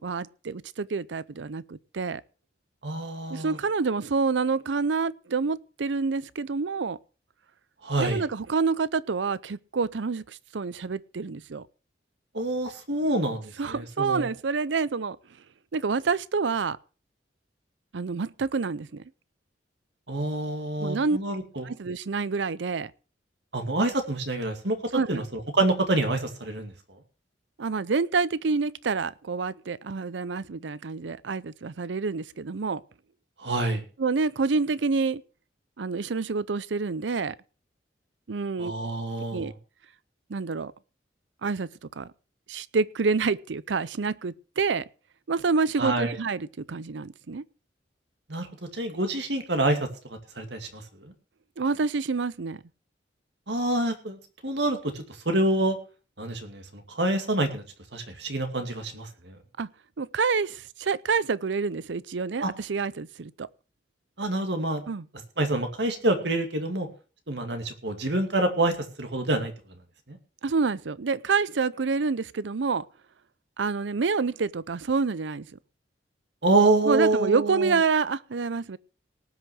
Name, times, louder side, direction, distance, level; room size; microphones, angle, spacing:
voice 1, 0.0-2.2 3.3-7.0 8.0-11.6 13.6-15.2 15.7-16.8 17.9-19.0 20.8-21.2 21.6-22.9 24.9-25.2 27.6-32.8 34.0-35.2 35.8-37.4 38.3-38.7 39.3-39.5 40.3-40.7 41.4-42.1 42.5-44.8 45.3-47.4 51.6-52.6 59.6-59.7 60.0-63.5 64.9-65.0 70.4-72.8 73.6-75.5 76.8-78.8, right 4 dB, 85° right, 0.6 m, -27 dB
voice 2, 2.8-3.6 7.8-8.2 12.3-14.3 20.1-21.6 23.5-24.8 25.1-26.7 33.4-33.8 38.6-39.5 45.8-46.1 48.3-48.5 48.7-49.9 50.4-51.1 53.5-55.8 56.2-57.6 57.9-59.4 62.4-62.5 64.2-64.8 65.4-66.9 67.3-69.5 70.1-70.2 76.4-77.8, right 2 dB, 70° right, 2.5 m, -27 dB
18.5 x 6.3 x 6.2 m
head